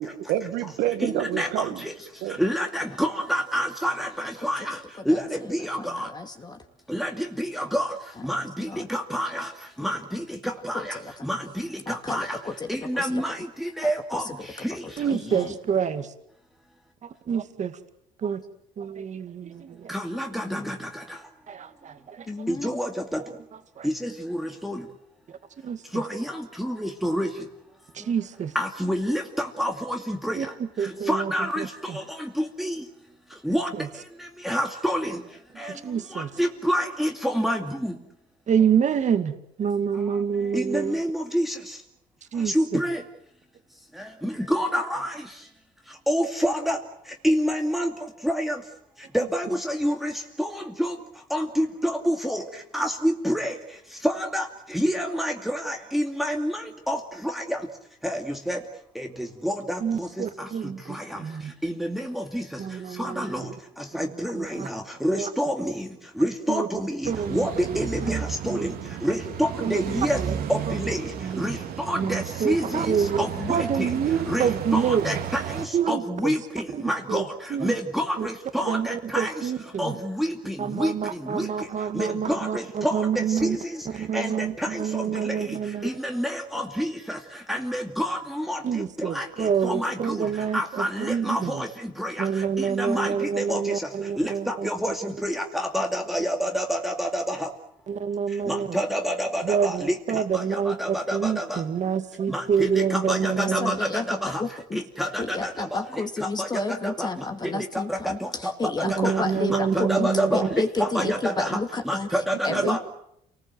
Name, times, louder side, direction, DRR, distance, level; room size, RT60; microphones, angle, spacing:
voice 1, 0.0-1.8 2.2-2.4 112.5-112.8, right 13 dB, 90° right, 10 dB, 1.9 m, -28 dB
voice 2, 1.0-1.9 2.4-4.8 5.1-6.1 6.9-7.1 7.4-7.9 8.2-9.5 9.8-11.0 11.2-12.4 12.7-14.2 14.6-14.8 19.9-20.8 22.5-22.9 23.8-24.8 25.9-27.3 28.5-30.4 31.1-31.7 32.4-32.8 33.4-33.7 34.4-35.2 35.6-35.7 36.2-37.9 40.5-41.5 42.5-43.0 44.2-45.1 46.1-46.8 47.2-47.9 48.2-48.6 49.1-50.1 50.4-50.9 51.3-52.4 52.7-53.5 54.0-54.5 54.7-57.0 57.2-57.6 58.0-58.6 59.0-60.1 60.9-61.2 61.6-62.4 63.0-63.4 63.9-65.9 66.2-68.2 68.5-68.7 69.0-70.2 70.5-71.0 71.4-71.6 71.9-73.9 74.3-77.3 77.6-79.3 79.8-80.9 81.3-81.5 82.0-83.5 84.1-84.8 85.1-85.4 85.8-87.2 87.5-88.6 89.0-89.2 89.6-90.1 90.5-91.7 92.0-92.3 92.6-93.6 94.2-97.5 98.5-100.0 100.3-101.6 102.3-104.4 104.7-105.8 106.2-106.5 106.8-107.1 107.4-107.5 107.9-108.3 108.6-108.7 109.0-109.1 109.5-111.6 111.9-112.8, equal, ahead, 2 dB, 2.4 m, -27 dB
voice 3, 5.8-6.6 8.3-8.9 10.7-11.1 11.9-13.2 14.1-14.3 14.8-15.5 20.3-20.7 22.2-22.8 103.4-104.8 105.2-112.1 112.4-112.8, left 3 dB, 25° left, 6 dB, 2.5 m, -31 dB
voice 4, 15.0-16.1 17.0-17.8 18.2-18.4 18.8-19.9 21.5-22.5 23.2-23.3 23.8-23.9 25.3-25.4 25.6-26.0 27.9-28.5 30.3-32.0 33.7-33.9 35.7-36.3 38.5-41.0 42.3-42.8 59.8-61.5 62.6-63.5 63.9-64.7 65.1-65.3 66.5-66.7 67.1-68.7 69.6-70.3 70.7-70.9 71.2-71.6 72.0-75.2 75.7-76.3 76.7-77.3 77.5-77.8 78.2-78.3 78.6-80.0 80.6-83.6 83.9-85.9 88.6-91.6 92.2-94.7 97.9-98.8 99.4-103.8 107.5-107.6 108.8-110.5 111.0-111.1 111.5-111.6, right 7 dB, 45° right, 9 dB, 2.2 m, -27 dB
sound 1, 67.0-75.7, right 8 dB, 65° right, 2.6 m, -34 dB
28.5 x 19.5 x 7.9 m, 0.77 s
cardioid pair, 110°, 17 cm